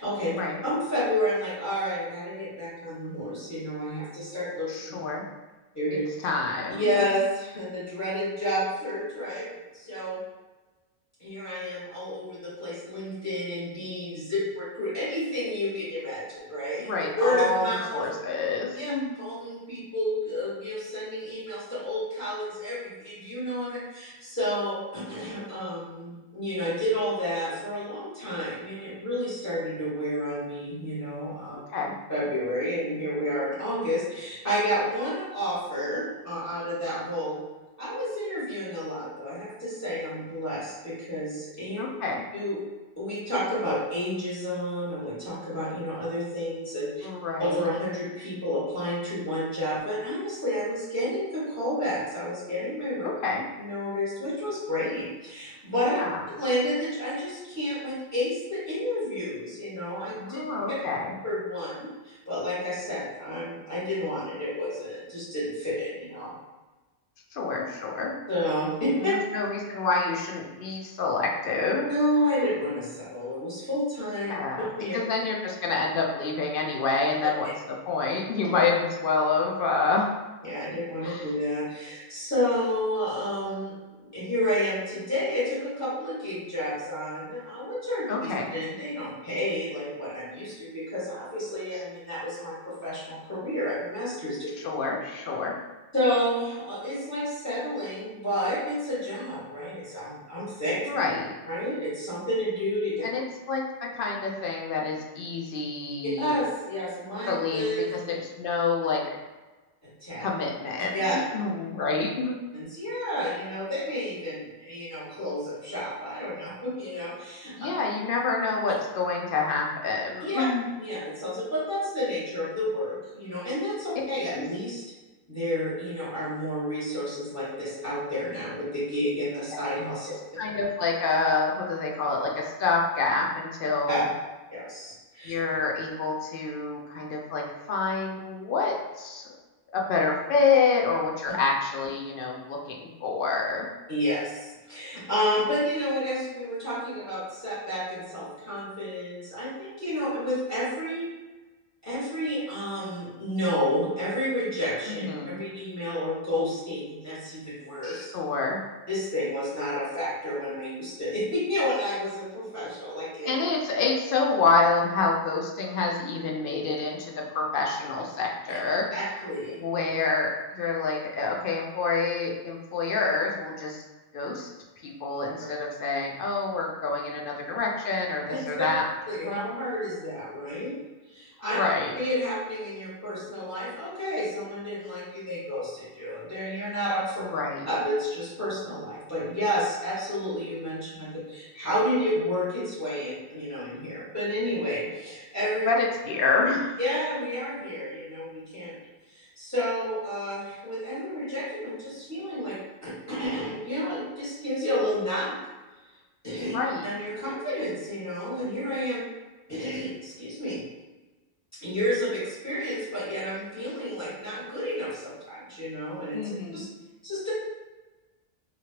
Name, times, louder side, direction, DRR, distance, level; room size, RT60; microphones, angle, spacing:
voice 1, 0.0-4.7 5.7-6.0 6.8-9.5 9.7-10.2 11.2-16.9 17.2-18.0 18.7-18.9 19.2-31.6 32.1-37.4 37.8-41.8 42.3-42.6 43.0-47.0 47.4-53.0 53.6-55.9 56.3-60.4 60.7-60.8 61.2-66.3 68.3-69.1 71.9-74.3 74.6-74.9 77.4-77.5 80.4-83.7 84.1-94.5 95.9-100.8 101.5-102.9 106.2-107.8 110.0-110.2 110.9-111.2 112.5-117.5 120.2-120.5 120.8-124.8 125.3-130.1 133.9-134.0 134.5-135.3 143.9-151.1 151.8-158.1 158.9-163.3 168.5-168.6 168.9-169.6 178.3-178.6 179.1-180.7 181.1-181.6 182.0-187.2 187.7-195.7 196.8-198.7 199.1-202.6 202.8-205.3 206.2-206.5 206.8-209.1 209.5-210.6 211.6-216.7 217.0-217.3, left 1 dB, 15° left, -11 dB, 1.5 m, -30 dB
voice 2, 4.7-5.2 6.2-7.1 16.8-17.6 17.9-19.1 31.7-31.9 41.8-42.2 47.0-47.7 53.0-53.4 55.8-56.2 60.2-61.2 67.3-68.1 69.0-71.9 74.3-74.7 74.9-80.1 81.0-81.3 88.1-88.5 94.6-95.5 100.9-101.3 103.0-106.3 107.3-109.0 110.2-112.3 117.6-120.7 130.4-134.1 135.2-137.4 137.7-139.3 139.7-143.7 154.9-155.4 157.8-158.6 163.2-168.9 169.6-173.8 174.1-174.5 174.8-178.8 179.3-179.4 181.5-181.9 187.2-187.6 195.7-196.7 206.5-206.8 216.1-216.6, left 4 dB, 65° left, 0 dB, 0.7 m, -27 dB
3.0 x 2.4 x 2.8 m, 1.2 s
omnidirectional pair, 1.1 m